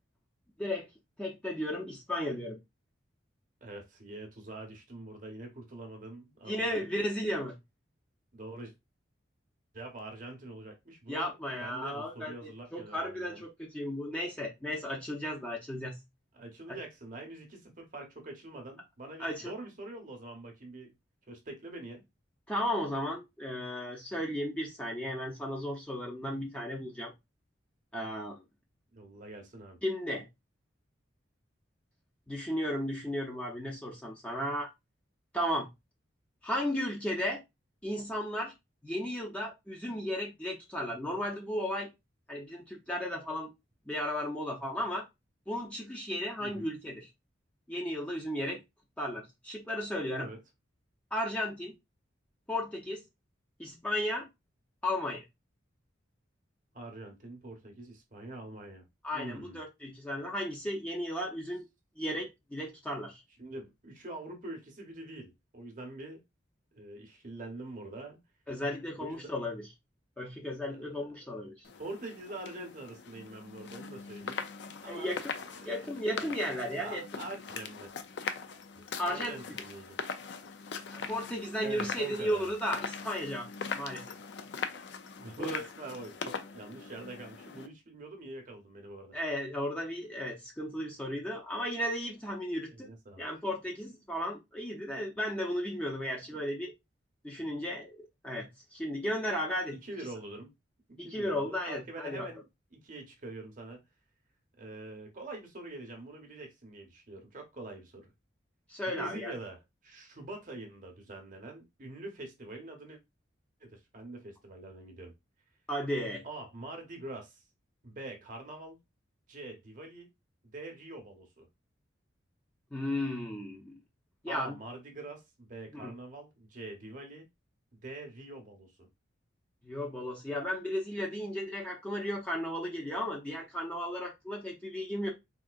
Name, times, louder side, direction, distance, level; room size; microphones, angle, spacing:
voice 1, 1.2-2.6 6.5-7.6 11.1-16.0 16.7-16.8 19.2-19.5 22.5-27.1 27.9-28.4 29.8-30.3 32.3-34.7 35.3-35.7 36.4-37.4 37.8-38.5 38.8-41.9 42.3-43.5 43.9-45.1 45.5-47.1 47.7-48.6 49.0-50.3 51.1-51.7 52.5-53.0 53.6-54.3 54.8-55.2 59.0-61.7 62.0-63.2 68.5-69.6 70.2-71.7 74.9-75.3 75.6-77.0 79.0-79.3 80.9-83.5 83.7-84.1 85.4-85.6 89.1-92.9 93.2-96.7 97.2-98.0 98.2-99.8 101.0-102.3 108.7-109.3 115.7-116.2 122.7-123.8 124.2-124.6 125.7-125.9 129.6-135.1, left 1 dB, 5° left, 0.6 m, -34 dB
voice 2, 3.6-6.8 8.3-8.7 9.7-13.4 16.3-20.9 21.3-22.0 28.9-29.8 46.4-46.7 50.1-50.4 56.7-58.9 59.1-59.6 63.4-66.2 66.7-68.2 69.0-69.5 70.6-71.1 71.8-74.4 74.8-75.9 76.8-77.9 79.1-80.0 81.6-82.5 85.2-89.1 92.7-93.2 96.3-96.4 99.7-100.5 100.9-102.4 102.7-103.8 104.6-108.1 108.9-113.0 113.6-115.1 116.2-117.4 117.8-118.8 119.3-120.1 120.5-121.5 124.3-127.3 127.7-128.9, right 2 dB, 40° right, 0.8 m, -45 dB
sound 1, 71.6-87.7, left 5 dB, 60° left, 0.4 m, -41 dB
3.7 x 2.7 x 2.4 m
head